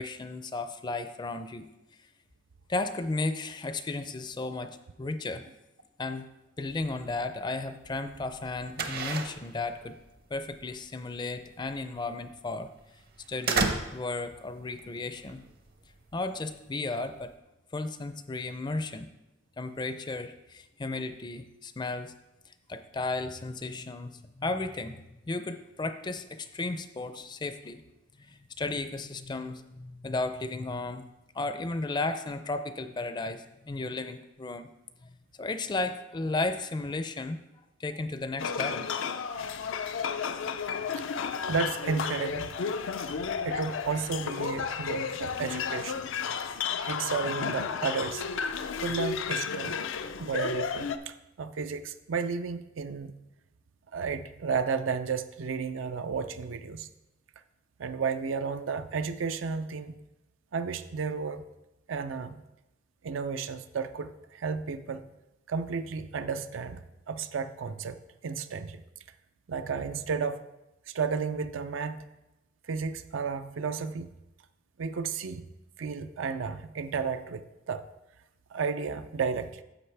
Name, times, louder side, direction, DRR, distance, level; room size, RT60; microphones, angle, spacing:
voice 1, 0.0-1.6 2.7-5.4 6.0-6.3 6.6-9.9 10.3-12.7 13.3-15.4 16.1-17.3 17.7-19.1 19.6-22.1 22.7-27.8 28.2-31.1 31.3-34.7 35.4-37.4 37.8-38.9, left 3 dB, 25° left, 10 dB, 0.4 m, -34 dB
sound 1, 6.6-17.3, right 4 dB, 55° right, 0.8 m, -36 dB
sound 2, 38.4-51.0, left 6 dB, 80° left, 0.5 m, -32 dB
voice 2, 41.4-42.5 43.4-46.1 46.8-48.2 48.8-49.8 50.2-53.1 53.9-56.9 57.8-60.0 60.5-61.4 61.9-62.4 63.0-65.1 65.5-66.8 67.1-68.0 68.2-68.8 69.5-70.4 70.9-72.0 72.7-74.1 74.8-75.4 75.8-77.8 78.5-79.6, right 5 dB, 80° right, 10 dB, 0.5 m, -32 dB
10.0 x 7.2 x 3.3 m, 0.95 s
head